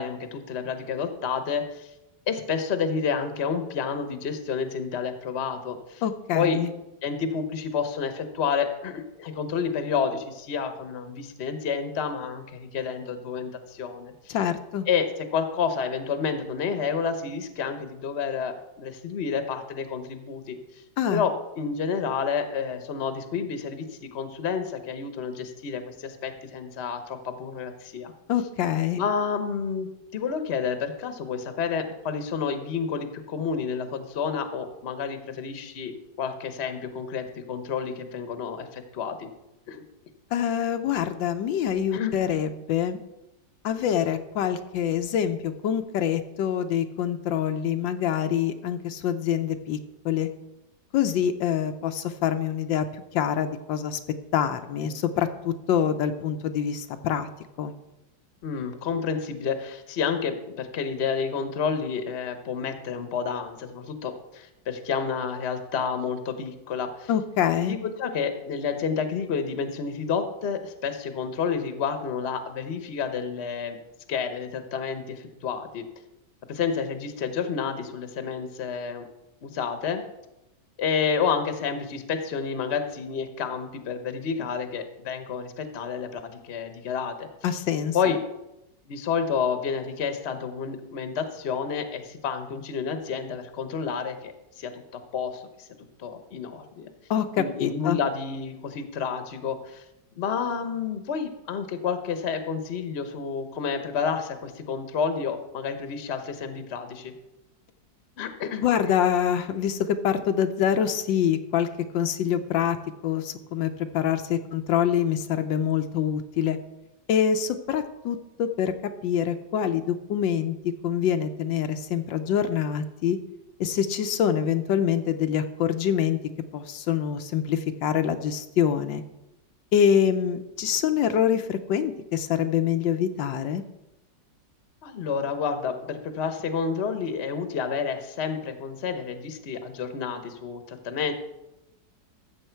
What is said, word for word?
anche tutte le pratiche adottate e spesso aderire anche a un piano di gestione aziendale approvato. Okay. Poi gli enti pubblici possono effettuare i controlli periodici sia con visite in azienda ma anche richiedendo documentazione. Certo. E se qualcosa eventualmente non è in regola si rischia anche di dover restituire parte dei contributi. Ah, Però in generale eh, sono disponibili servizi di consulenza che aiutano a gestire questi aspetti senza troppa burocrazia. okay. Ma mm, ti volevo chiedere, per caso vuoi sapere quali sono i vincoli più comuni nella tua zona o magari preferisci qualche esempio concreto di controlli che vengono effettuati? Ehm, guarda, mi aiuterebbe avere qualche esempio concreto dei controlli, magari anche su aziende piccole, così, ehm, posso farmi un'idea più chiara di cosa aspettarmi, soprattutto dal punto di vista pratico. Mh, comprensibile. Sì, anche perché l'idea dei controlli, ehm, può mettere un po' d'ansia, soprattutto per chi ha una realtà molto piccola. Ti Okay. dico già che nelle aziende agricole di dimensioni ridotte spesso i controlli riguardano la verifica delle schede, dei trattamenti effettuati, la presenza dei registri aggiornati sulle semenze usate, ehm, o anche semplici ispezioni di magazzini e campi per verificare che vengono rispettate le pratiche dichiarate. Ha senso. Poi di solito viene richiesta documentazione e si fa anche un giro in azienda per controllare che sia tutto a posto, che sia tutto in ordine. Ho Quindi capito. nulla di così tragico. Ma mm, vuoi anche qualche se- consiglio su come prepararsi a questi controlli o magari preferisci altri esempi pratici? Guarda, visto che parto da zero, sì, qualche consiglio pratico su come prepararsi ai controlli mi sarebbe molto utile e soprattutto per capire quali documenti conviene tenere sempre aggiornati e se ci sono eventualmente degli accorgimenti che possono semplificare la gestione. E ci sono errori frequenti che sarebbe meglio evitare? Allora, guarda, per prepararsi ai controlli è utile avere sempre con sé dei registri aggiornati su trattamenti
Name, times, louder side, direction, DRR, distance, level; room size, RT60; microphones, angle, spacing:
voice 1, 0.0-1.9 2.3-6.0 6.3-6.6 7.0-14.4 14.9-20.6 21.1-28.1 28.9-35.9 36.2-39.3 39.7-39.8 41.9-42.1 54.8-55.0 58.4-67.1 67.7-73.8 74.1-75.9 76.5-79.0 79.4-80.0 80.8-87.3 87.9-88.2 88.9-95.7 96.0-96.9 97.4-99.8 100.2-107.1 108.2-108.6 134.8-141.1, left 6 dB, 45° left, 8 dB, 1.0 m, -30 dB
voice 2, 6.0-6.7 14.3-14.9 21.0-21.2 28.3-29.0 40.3-43.0 43.6-49.8 50.0-50.3 50.9-54.0 54.3-57.3 57.6-57.7 67.1-67.8 87.4-88.1 97.1-98.0 108.6-111.7 111.9-112.8 113.0-116.6 117.1-118.7 119.0-123.2 123.6-126.2 126.5-129.0 129.7-133.6, left 9 dB, 90° left, 7 dB, 1.5 m, -25 dB
14.0 x 7.4 x 4.5 m, 0.92 s
omnidirectional pair, 2.0 m